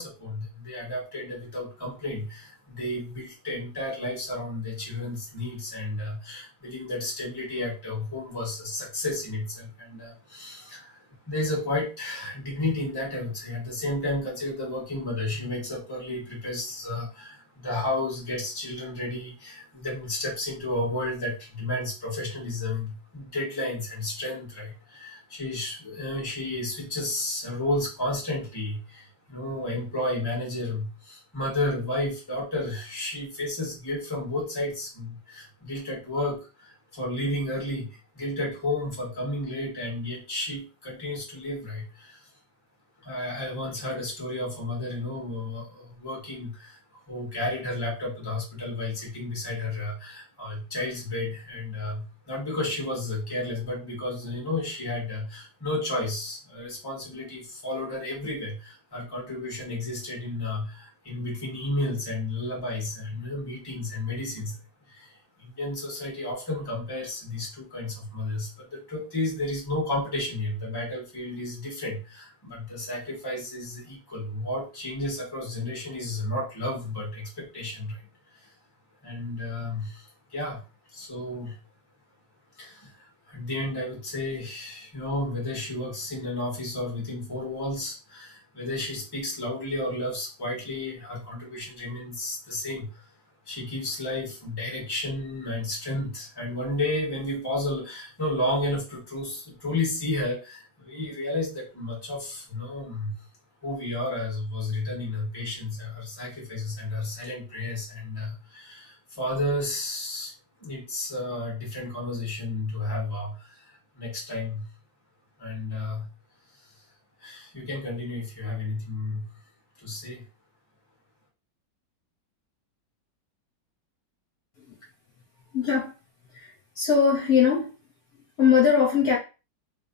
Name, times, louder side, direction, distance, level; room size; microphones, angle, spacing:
voice 1, 0.0-42.3 43.0-46.8 47.1-64.6 64.9-78.1 78.3-78.5 79.0-80.6 80.9-81.6 82.5-93.0 93.4-103.1 103.6-110.3 110.6-114.7 115.4-116.1 116.6-116.7 117.2-119.3 119.8-120.2, left 2 dB, 15° left, 1.5 m, -32 dB
voice 2, 125.5-125.9 126.3-127.7 128.4-129.2, left 7 dB, 60° left, 1.4 m, -21 dB
3.4 x 3.3 x 2.7 m
omnidirectional pair, 1.9 m